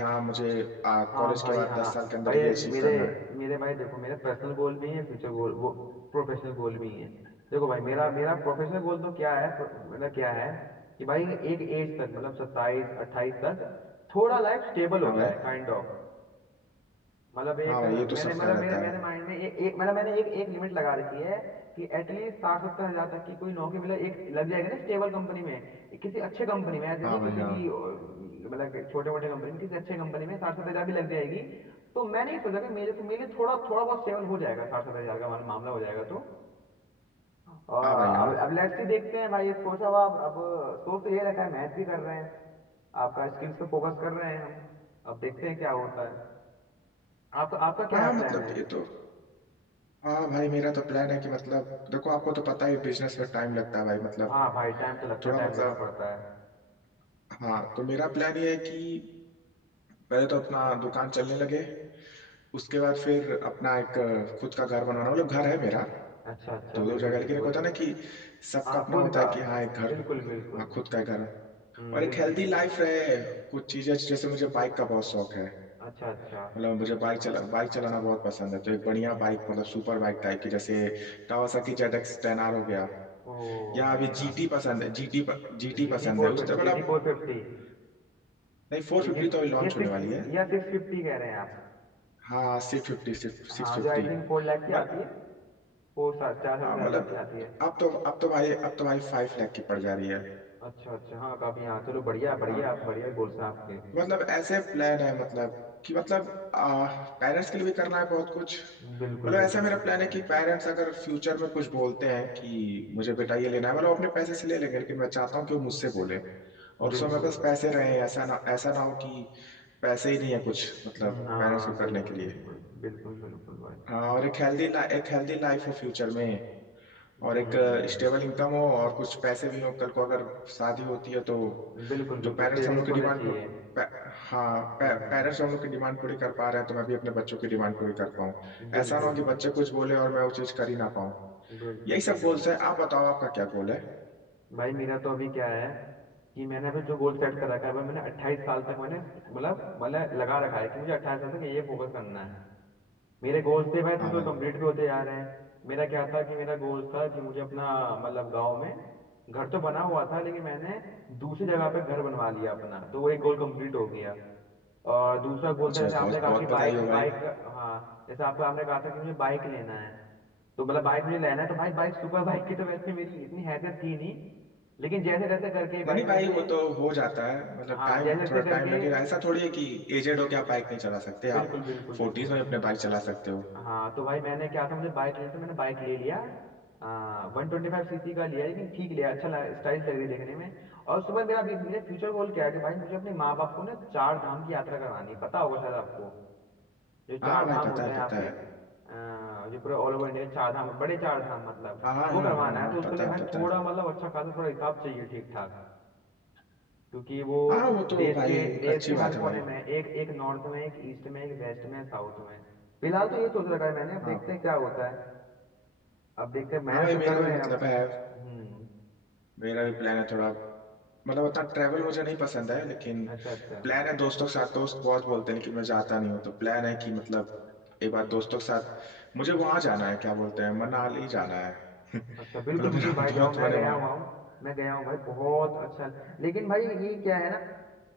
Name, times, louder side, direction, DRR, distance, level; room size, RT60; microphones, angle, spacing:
voice 1, 0.0-3.1 15.0-15.3 17.7-18.9 27.0-27.6 37.8-38.3 47.9-48.9 50.0-54.3 55.2-55.7 57.4-59.0 60.1-61.7 62.0-65.9 66.7-69.9 70.6-71.3 71.7-75.5 76.6-82.9 83.4-86.8 88.7-90.2 92.2-94.1 94.7-94.8 96.6-97.0 97.6-100.3 102.5-102.6 103.9-105.5 105.8-108.7 109.3-116.2 116.6-122.3 123.9-126.4 126.8-131.9 132.2-133.3 133.8-141.1 141.5-143.8 154.0-154.3 165.8-167.1 175.9-183.5 197.2-198.3 201.8-202.7 203.0-203.5 207.5-209.4 214.0-214.2 216.7-217.9 219.4-220.4 221.1-227.3 227.8-231.6 231.9-233.8, left 1 dB, 60° left, 1 dB, 1.8 m, -29 dB
voice 2, 1.1-1.9 2.3-5.8 6.1-7.1 7.5-10.6 11.0-13.7 14.1-15.9 17.3-21.4 21.8-25.6 26.0-31.5 31.9-36.2 37.5-42.3 42.9-44.6 45.0-46.2 47.3-48.5 54.3-56.2 66.2-67.6 68.7-69.4 69.9-70.7 71.8-72.4 75.8-76.5 78.9-79.0 83.3-84.3 85.7-87.5 89.0-89.3 89.5-91.5 93.5-95.2 96.0-97.5 100.6-103.9 108.8-110.1 116.8-117.3 121.0-123.8 127.2-127.9 131.7-133.5 134.8-135.3 138.6-139.2 141.5-142.5 144.5-145.8 146.3-152.4 153.2-155.3 155.6-158.8 159.3-164.2 164.8-167.8 168.1-169.9 170.6-174.2 174.8-176.5 177.7-178.9 181.2-182.3 183.5-186.3 186.8-196.1 197.1-198.4 198.9-201.8 202.1-205.5 206.9-212.4 212.8-215.0 216.2-217.6 218.1-218.7 223.1-223.7 232.3-234.1 234.4-237.4, equal, 25° left, 2 dB, 3.6 m, -31 dB
29.5 x 27.5 x 4.5 m, 1.3 s
head